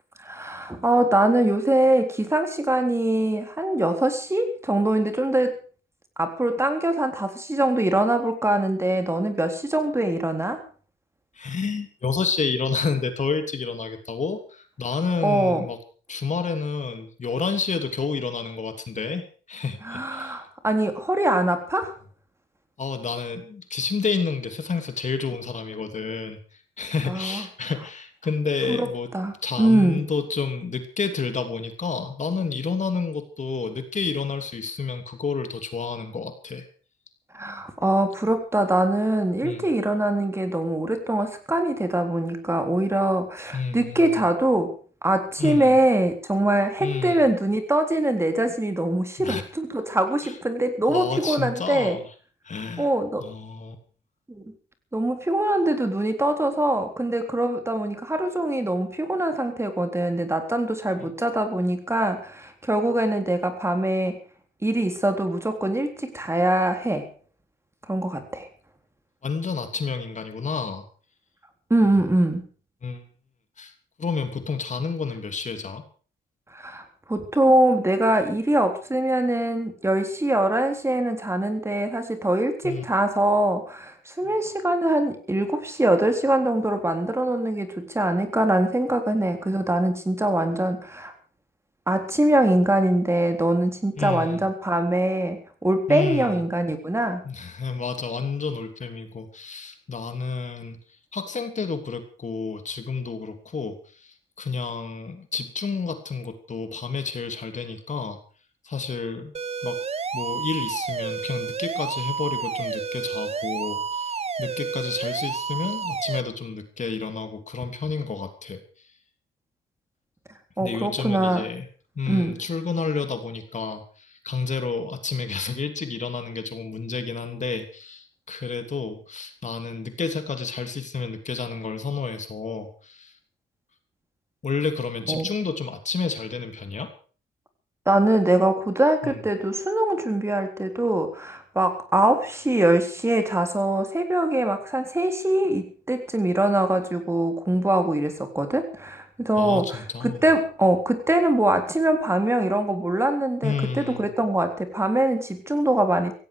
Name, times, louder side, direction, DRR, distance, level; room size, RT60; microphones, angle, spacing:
voice 1, 0.2-5.5 6.2-10.6 15.2-15.6 19.8-21.9 27.1-27.4 28.7-28.9 29.1-30.0 37.3-44.7 45.0-52.0 52.8-53.2 54.3-54.4 54.9-64.2 64.6-67.1 67.9-68.5 71.7-72.4 76.5-91.1 91.9-97.2 120.6-121.4 122.1-122.3 135.1-135.3 137.9-149.8 150.2-156.1, right 1 dB, 15° right, 7 dB, 3.7 m, -23 dB
voice 2, 11.3-15.8 16.1-20.4 22.8-29.1 29.4-36.7 39.4-39.7 43.5-44.2 45.4-45.8 46.8-47.3 49.2-49.4 50.2-50.4 50.9-52.1 52.4-52.9 53.2-53.8 61.0-61.1 69.2-70.8 72.8-73.1 73.6-73.7 74.0-75.8 82.6-82.8 94.0-94.4 95.9-96.4 97.2-100.8 101.1-108.2 108.6-109.3 109.6-109.8 110.1-118.6 120.6-121.7 122.0-133.2 134.4-136.9 139.0-139.2 149.3-150.2 153.4-154.1, left 5 dB, 35° left, 7 dB, 2.9 m, -30 dB
sound 1, 109.3-116.2, right 5 dB, 30° right, 0.9 m, -30 dB
16.5 x 16.0 x 4.9 m, 0.40 s
cardioid pair, 90°, 20 cm